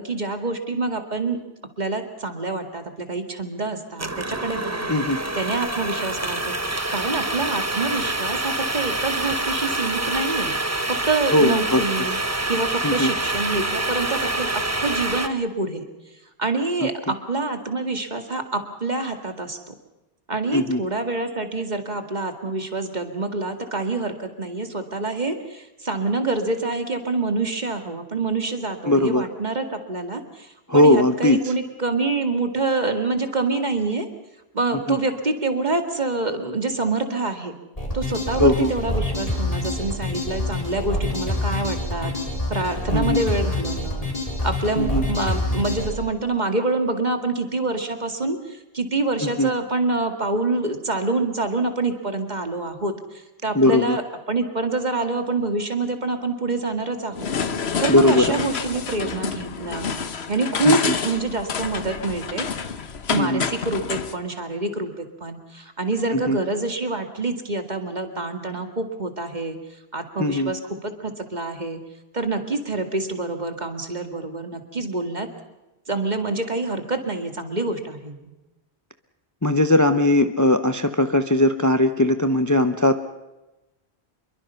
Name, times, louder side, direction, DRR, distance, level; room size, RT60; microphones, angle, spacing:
voice 1, 0.0-1.4 1.8-5.0 5.3-10.6 10.9-12.2 12.5-15.8 16.4-19.7 20.3-34.1 34.5-37.6 37.9-42.1 42.5-44.1 44.4-54.0 54.3-57.3 57.8-60.0 60.3-62.5 63.1-69.6 69.9-71.8 72.1-75.3 75.9-78.3, right 3 dB, 40° right, 6 dB, 2.2 m, -26 dB
sound 1, 4.0-15.3, right 2 dB, 15° right, 1.0 m, -26 dB
voice 2, 11.3-11.8 12.8-13.1 20.5-20.8 28.9-29.2 30.7-31.5 34.9-35.0 38.4-38.7 42.9-43.2 44.8-45.0 49.2-49.5 53.5-54.0 57.9-58.4 60.7-61.0 63.2-63.4 66.3-66.4 70.2-70.5 79.4-83.0, left 1 dB, 20° left, 9 dB, 0.7 m, -19 dB
sound 2, 37.8-45.9, left 1 dB, 35° left, 4.8 m, -26 dB
sound 3, 57.1-64.1, left 6 dB, 70° left, 1.3 m, -28 dB
26.5 x 23.0 x 5.7 m, 1.0 s
omnidirectional pair, 1.1 m